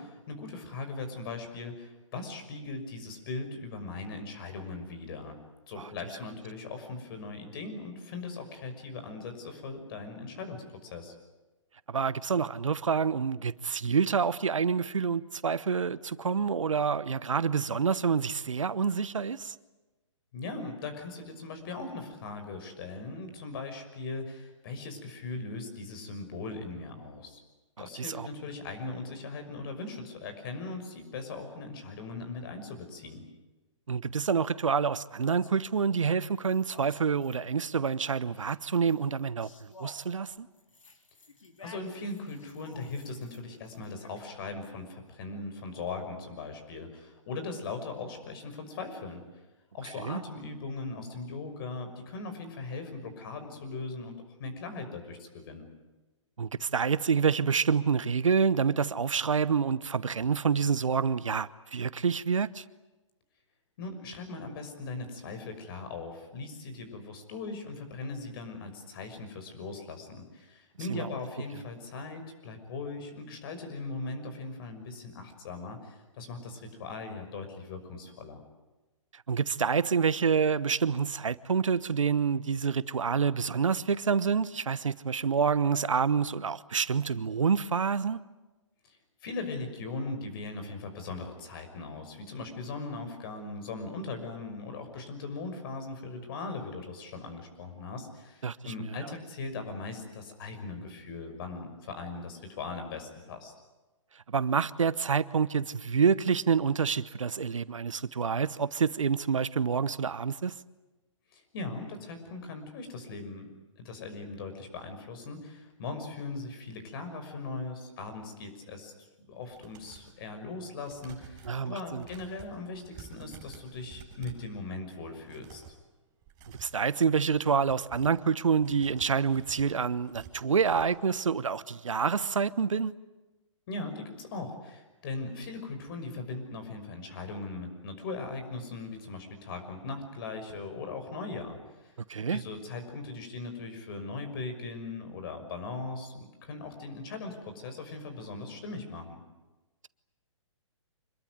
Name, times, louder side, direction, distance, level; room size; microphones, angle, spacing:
voice 1, 0.0-5.4 5.7-11.1 20.3-27.4 27.8-33.2 41.6-49.2 49.7-55.7 63.8-78.4 88.9-103.5 111.3-113.5 113.8-118.9 119.3-125.6 133.7-141.9 142.3-149.2, left 3 dB, 45° left, 6.0 m, -39 dB
voice 2, 11.9-19.5 28.0-28.3 33.9-40.5 50.0-50.2 56.4-62.6 70.9-71.1 79.1-88.2 98.4-98.6 99.0-99.1 104.3-110.6 121.5-122.0 126.6-132.9 142.1-142.4, right 6 dB, 75° right, 1.0 m, -27 dB
sound 1, 35.1-35.9 36.4-37.8 38.0-44.2, left 2 dB, 80° left, 4.0 m, -54 dB
sound 2, 119.4-120.2 120.8-124.5 125.2-125.8 126.2-126.8 127.2-128.2 128.6-131.1 131.4-131.5 131.9-132.0, right 7 dB, 25° right, 7.4 m, -52 dB
26.0 x 21.5 x 9.5 m
figure-of-eight pair, 125°, 17 cm